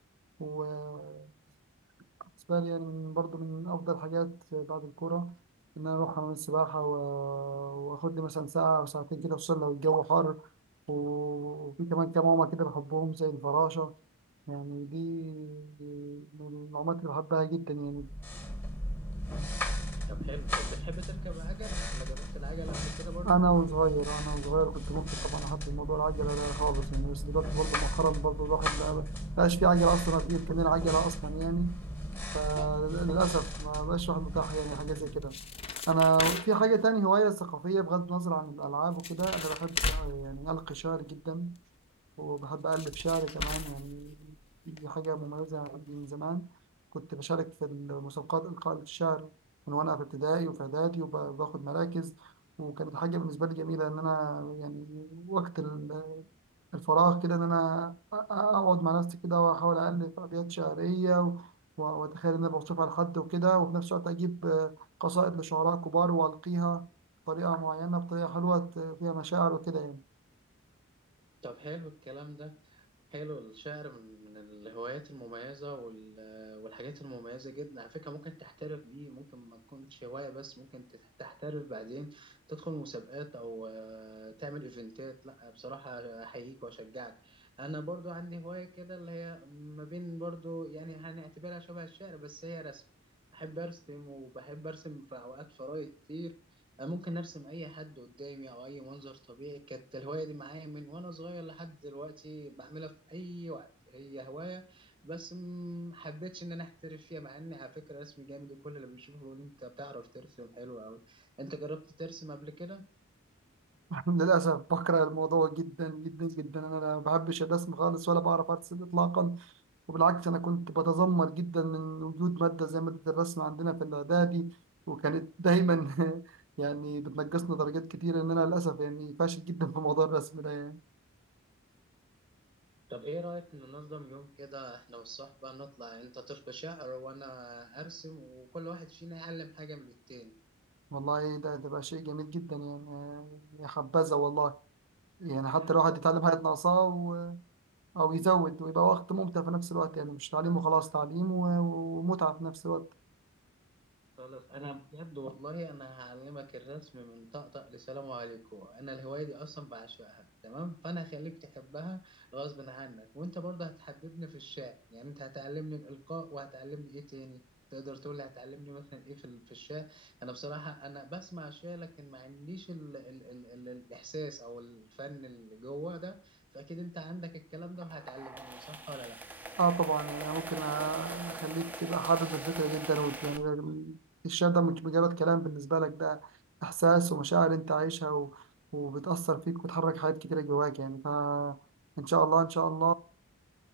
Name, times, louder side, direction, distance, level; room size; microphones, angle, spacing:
voice 1, 0.4-1.3 2.5-5.3 5.8-10.4 10.9-13.9 14.5-18.1 23.3-29.1 29.4-31.8 32.3-35.4 35.9-41.6 42.2-44.3 44.7-46.5 46.9-49.3 49.7-52.2 52.6-56.2 56.7-61.5 61.8-64.8 65.0-66.9 67.3-70.0 113.9-119.5 119.9-124.5 124.9-126.3 126.6-130.8 140.9-144.6 145.2-147.4 147.9-152.9 179.6-184.0 184.2-186.2 186.6-188.4 188.7-191.6 192.0-192.9, right 5 dB, 65° right, 0.6 m, -30 dB
sound 1, 17.9-35.8, equal, 10° left, 1.4 m, -36 dB
voice 2, 20.1-23.4 32.5-33.1 71.4-72.9 73.1-92.8 93.3-96.3 96.8-112.8 132.9-140.3 145.5-146.0 154.2-167.4 167.7-179.2, right 1 dB, 25° right, 1.2 m, -43 dB
sound 2, 35.0-36.8 38.6-38.7 38.9-41.1 42.4-42.5 42.7-44.4 44.8-44.9 45.0-45.1 45.7-45.8 46.0-46.1, left 3 dB, 25° left, 1.0 m, -36 dB
sound 3, 177.8-183.4, right 2 dB, 10° right, 0.9 m, -43 dB
15.0 x 5.2 x 8.9 m
head